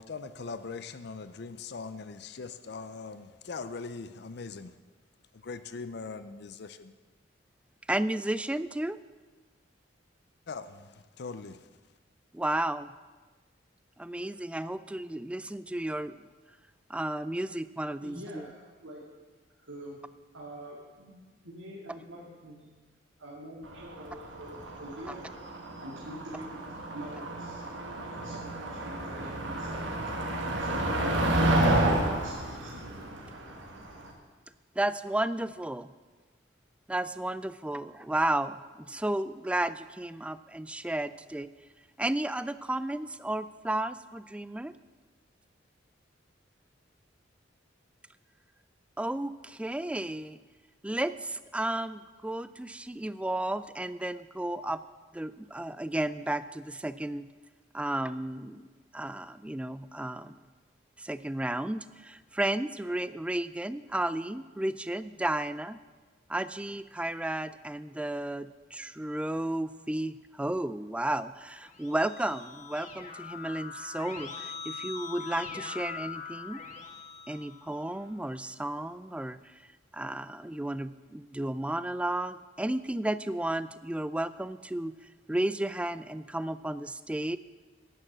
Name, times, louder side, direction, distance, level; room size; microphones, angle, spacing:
voice 1, 0.0-4.7 5.4-6.9 10.5-11.6, left 4 dB, 60° left, 0.5 m, -41 dB
voice 2, 7.9-9.0 12.3-12.9 14.0-16.2 16.9-18.5 34.8-35.9 36.9-41.5 42.0-44.7 49.0-50.4 50.8-54.8 55.1-57.3 57.7-58.7 58.9-60.3 61.0-65.8 66.3-76.6 77.3-79.6 79.9-84.9 85.3-87.4, right 1 dB, 5° right, 0.3 m, -33 dB
voice 3, 18.0-19.0 19.6-20.0 20.3-21.1 21.4-22.7 23.2-25.4 25.8-27.7 28.0-30.0 30.4-31.3 32.2-32.7, equal, 90° right, 2.3 m, -45 dB
Motor vehicle (road), 23.7-34.1, right 1 dB, 70° right, 2.0 m, -30 dB
Keyboard (musical), 71.5-78.1, left 6 dB, 40° left, 1.3 m, -42 dB
11.0 x 8.9 x 7.4 m
head